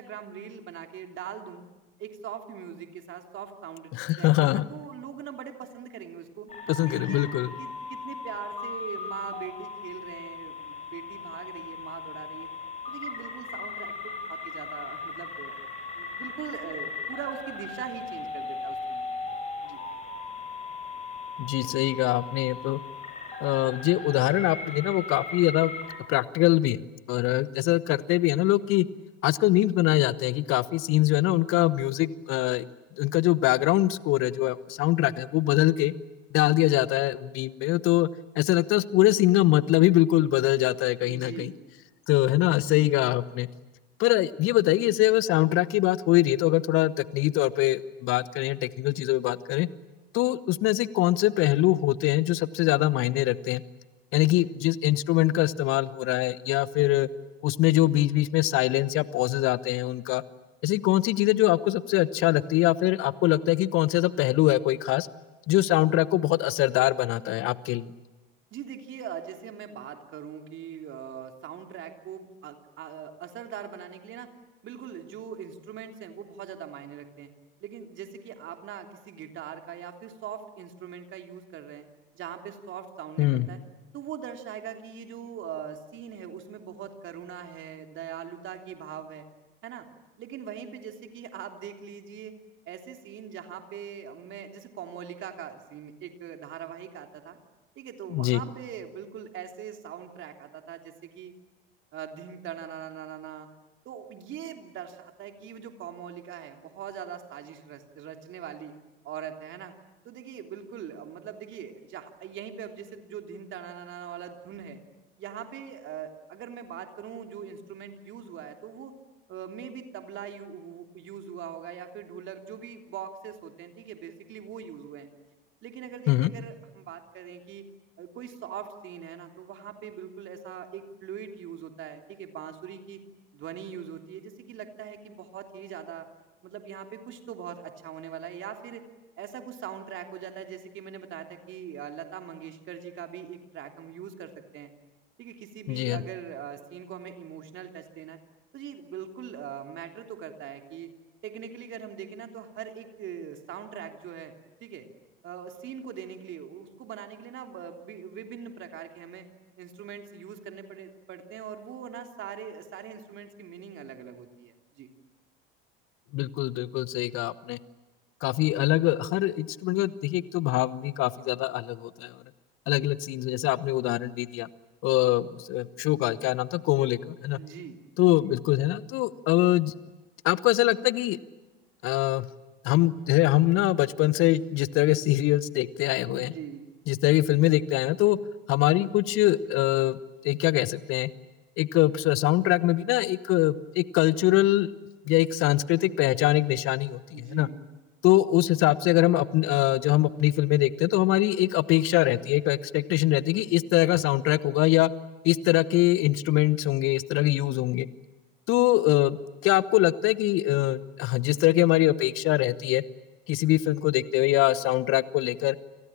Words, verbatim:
Instagram reel बना के डाल दूँ, एक सॉफ्ट म्यूज़िक के साथ, सॉफ्ट साउंड ट्रैक के साथ, तो लोग ना बड़े पसंद करेंगे उसको पसंद करें, कि बिल्कुल। कि कितने प्यार से माँ-बेटी खेल रहे हैं, बेटी भाग रही है, माँ दौड़ा रही है। तो देखिए बिल्कुल साउंड ट्रैक तो बहुत ही ज़्यादा मतलब बिल्कुल अ, पूरा उसकी दिशा ही चेंज कर देता है उस फ़िल्म की। जी। जी, सही कहा आपने ये तो अ, जो उदाहरण आपने दिए ना वो काफ़ी ज़्यादा प्रैक्टिकल भी है और अ, ऐसा करते भी है ना लोग कि आजकल मीम्स बनाए जाते हैं कि काफ़ी सीन्स जो है ना उनका म्यूज़िक अ, उनका जो बैकग्राउंड स्कोर है, जो साउंड ट्रैक है वो बदल के डाल दिया जाता है मीम में, तो ऐसा लगता है उस पूरे सीन का मतलब ही बिल्कुल बदल जाता है कहीं न जी। कहीं। तो है ना, सही कहा आपने। पर ये बताइए कि जैसे अगर साउंड ट्रैक की बात हो ही रही है, तो अगर थोड़ा तकनीकी तौर पे बात करें या टेक्निकल चीज़ों पे बात करें, तो उसमें ऐसे कौन से पहलू होते हैं जो सबसे ज़्यादा मायने रखते हैं? यानी कि जिस इंस्ट्रूमेंट का इस्तेमाल हो रहा है या फिर उसमें जो बीच-बीच में साइलेंस या पॉजेज़ आते हैं उनका, ऐसी कौन-सी चीज़ है जो आपको सबसे अच्छा लगती है या फिर आपको लगता है कि कौन-सा ऐसा पहलू है कोई ख़ास, जो साउंड ट्रैक को बहुत असरदार बनाता है आपके लिए? जी देखिए अ, जैसे मैं बात करूँ कि अ, साउंड ट्रैक को अ अ, असरदार बनाने के लिए ना बिल्कुल जो इंस्ट्रूमेंट्स हैं वो बहुत ज़्यादा मायने रखते हैं। लेकिन जैसे कि आप ना किसी गिटार का या फिर सॉफ्ट इंस्ट्रूमेंट का यूज़ कर रहे हैं, जहाँ पे सॉफ्ट साउंड हुँ। निकलता है, तो वो दर्शाएगा कि ये जो अ, सीन है उसमें बहुत करुणा है, दयालुता की भाव है, है ना? लेकिन वहीं पे जैसे कि आप देख लीजिए ऐसे सीन जहाँ पे मैं जैसे कोमोलिका का सीन एक धारावाहिक आता था, ठीक है? तो जी। वहाँ पे बिल्कुल ऐसे साउंड ट्रैक आता था जैसे कि अ, धिन तनानानानाना तो ये दर्शाता है कि वो जो कोमोलिका है बहुत ज़्यादा साजिश रच रचने वाली औरत है, है ना? तो देखिए बिल्कुल अ, मतलब देखिए जहाँ यहीं पे अब जैसे जो धिन तनानाना वाला धुन है, यहाँ पे अ, अगर मैं बात करूँ जो इंस्ट्रूमेंट यूज़ हुआ है तो वो अ, मेबी तबला यू उ यूज़ हुआ होगा या फिर ढोलक जो भी बॉक्सेस होते हैं, ठीक है? बेसिकली वो यूज़ हुए हैं। लेकिन अगर हुँ, देखिए हुँ। अगर हम बात करें कि अ, कोई सॉफ्ट सीन है ना, तो वहाँ पे बिल्कुल ऐसा एक फ्लूइड यूज़ होता है, ठीक है? बाँसुरी की ध्वनि यूज़ होती है, जिससे कि लगता है कि बहुत ही ज़्यादा मतलब यहाँ पे कुछ तो बहुत अच्छा होने वाला है या फिर ऐसा कुछ साउंड ट्रैक हो जाता है, जैसे कि मैंने बताया था कि अ, लता मंगेशकर जी का भी एक ट्रैक हम यूज़ कर सकते हैं, ठीक है? किसी भी जी हाँ। अगर अ, सीन को हमें इमोशनल टच देना है, तो जी बिल्कुल अ, मैटर तो करता है कि टेक्निकली अगर हम देखें ना, तो हर एक साउंड ट्रैक जो है, ठीक है? अ, सीन को देने के लिए, उसको बनाने के लिए ना ब वि विभिन्न प्रकार के हमें इंस्ट्रूमेंट्स यूज़ करने पड़े पड़ते हैं और वो ना सारे सारे इंस्ट्रूमेंट्स की मीनिंग अलग-अलग होती है। जी। बिल्कुल, बिल्कुल सही कहा आपने। काफ़ी अलग हर इंस्ट्रूमेंट का देखिए एक तो भाव भी काफ़ी ज़्यादा अलग होता है और अलग-अलग सीन्स में जैसे आपने उदाहरण भी दिया अ, स शो का क्या नाम था? कोमोलिका, है ना? जी। तो बिल्कुल, है ना? तो अ, ज आपको ऐसा लगता है कि अ, हम जो है हम ना बचपन से जिस तरह के सीरियल्स देखते आए हुए हैं, जी। जिस तरह की फ़िल्में देखते आए हैं, तो हमारी कुछ अ, एक क्या कह सकते हैं, एक स साउंड ट्रैक में भी ना एक एक कल्चरल या एक सांस्कृतिक पहचान, एक निशानी होती है, है ना? जी। तो उस हिसाब से अगर हम अपन अ, जब हम अपनी फ़िल्में देखते हैं, तो हमारी एक अपेक्षा रहती है, एक एक्सपेक्टेशन रहती है कि इस तरह का साउंड ट्रैक होगा या इस तरह के इंस्ट्रूमेंट्स होंगे, इस तरह के यूज़ होंगे। तो अ, क्या आपको लगता है कि अ, हाँ, जिस तरह की हमारी अपेक्षा रहती है, किसी भी फ़िल्म को देखते हुए या साउंड ट्रैक को लेकर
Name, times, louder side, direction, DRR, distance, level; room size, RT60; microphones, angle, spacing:
voice 1, 0.0-1.6 2.0-6.5 6.9-12.5 12.9-15.5 15.9-19.0 19.6-19.8 41.0-41.6 68.5-74.3 74.6-77.3 77.6-81.9 82.1-83.6 83.9-89.3 89.6-89.9 90.2-92.3 92.7-97.4 97.7-101.3 101.9-103.5 103.8-108.7 109.0-109.7 110.0-114.8 115.2-118.9 119.3-125.1 125.6-127.6 128.0-133.0 133.3-136.1 136.4-138.8 139.2-144.7 145.2-148.2 148.5-150.9 151.2-154.3 154.6-154.8 155.2-159.2 159.6-164.9 177.3-177.8 186.0-186.7 197.1-197.6, right 9 dB, 40° right, 4 dB, 3.4 m, -41 dB
voice 2, 3.9-4.6 6.7-7.5 21.4-22.8 23.4-25.7 26.1-26.8 27.1-28.9 29.2-32.7 33.0-35.9 36.3-38.1 38.3-41.5 42.1-43.5 44.0-49.7 50.1-53.6 54.1-57.1 57.4-60.2 60.6-65.1 65.5-67.9 83.2-83.5 98.1-98.4 126.1-126.3 145.7-146.0 166.1-167.6 168.2-172.2 172.7-174.5 174.8-177.4 178.0-179.7 180.2-181.2 181.8-182.3 182.6-186.3 186.9-188.2 188.5-190.0 190.2-191.1 191.6-194.7 195.0-197.5 198.0-204.9 205.2-207.9 208.5-209.2 209.4-212.8 213.3-215.6, left 16 dB, 45° left, 18 dB, 1.1 m, -23 dB
sound 1, 6.5-25.9, left 4 dB, 25° left, 7.9 m, -38 dB
29.5 x 27.0 x 7.5 m, 1.1 s
figure-of-eight pair, 75°, 29 cm